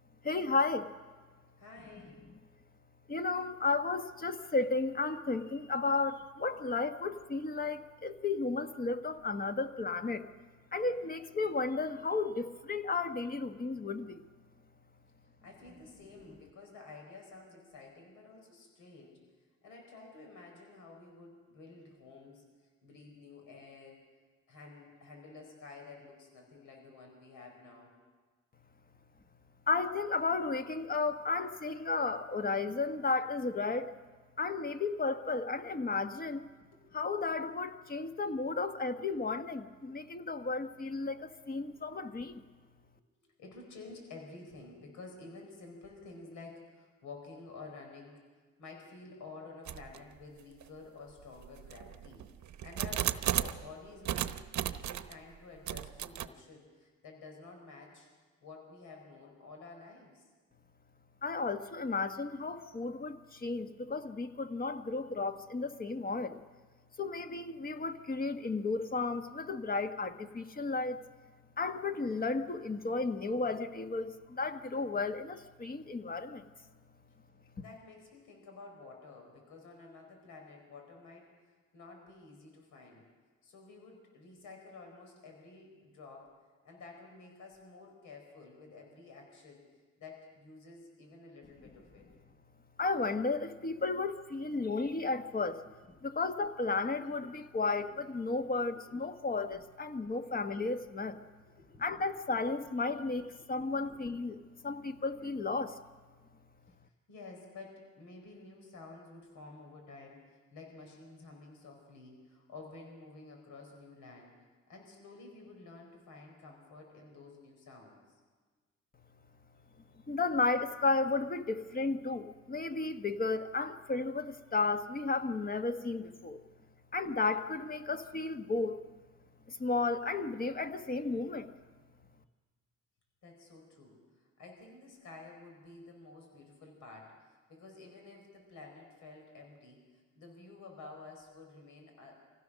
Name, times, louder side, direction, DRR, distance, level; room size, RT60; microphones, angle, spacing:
voice 1, 0.2-0.9 3.1-10.2 10.7-14.2 29.7-33.9 34.4-36.5 36.9-42.4 61.2-66.4 67.0-71.0 71.6-76.5 92.8-95.6 96.0-101.2 101.8-105.8 120.1-126.4 126.9-128.8 129.5-131.5, left 3 dB, 30° left, 8 dB, 1.3 m, -33 dB
voice 2, 1.6-2.3 15.4-19.3 19.6-22.5 22.8-24.0 24.5-27.9 36.7-36.9 41.7-41.9 42.6-42.7 43.2-48.2 48.6-52.2 52.6-54.4 54.8-58.1 58.4-60.3 77.6-83.1 83.4-86.3 86.6-89.6 90.0-92.0 98.7-98.8 101.4-101.8 103.4-104.0 107.1-114.4 114.7-118.0 133.2-142.2, left 3 dB, 80° left, 2 dB, 5.0 m, -51 dB
sound 1, 49.7-50.0 50.6-50.7 51.4-53.6 54.0-55.1 55.7-56.3, right 11 dB, 70° right, 0.9 m, -35 dB
25.5 x 16.0 x 6.3 m, 1.4 s
cardioid pair, 90°, 30 cm